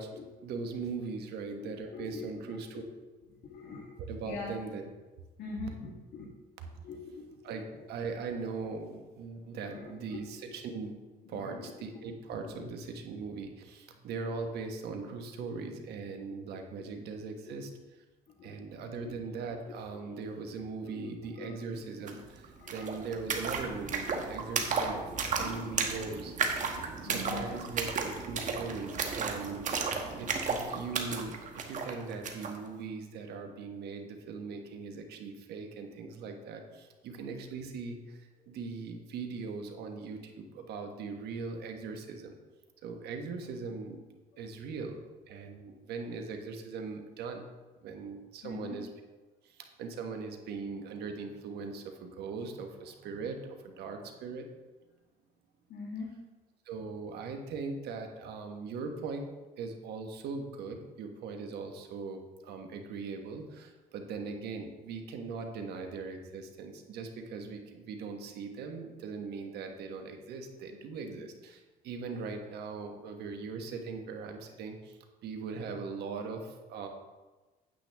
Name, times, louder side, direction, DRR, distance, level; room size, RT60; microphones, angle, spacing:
voice 1, 0.4-2.8 4.0-4.9 6.6-6.7 7.4-10.9 11.3-17.7 18.4-25.1 25.4-26.3 27.0-42.4 42.8-44.0 44.4-45.0 45.3-47.4 47.8-48.9 49.4-54.5 56.6-59.3 59.6-76.9, right 4 dB, 75° right, 4 dB, 1.4 m, -40 dB
voice 2, 1.6-2.9 3.4-4.0 4.3-4.5 5.4-6.3 6.8-7.6 9.6-10.3 11.2-11.7 12.4-12.7 16.3-16.4 16.8-16.9 17.5-17.6 18.4-18.7 19.0-19.1 19.7-19.8 20.1-20.2 20.9-21.7 22.6-23.0 24.6-24.7 25.4-25.5 27.1-27.5 48.4-48.8 55.7-56.2, left 4 dB, 65° left, -4 dB, 1.8 m, -43 dB
Walk - Pud, 22.1-22.2 22.4-32.6, right 5 dB, 50° right, 1.3 m, -34 dB
9.2 x 8.4 x 3.5 m, 1.2 s
cardioid pair, 110°, 17 cm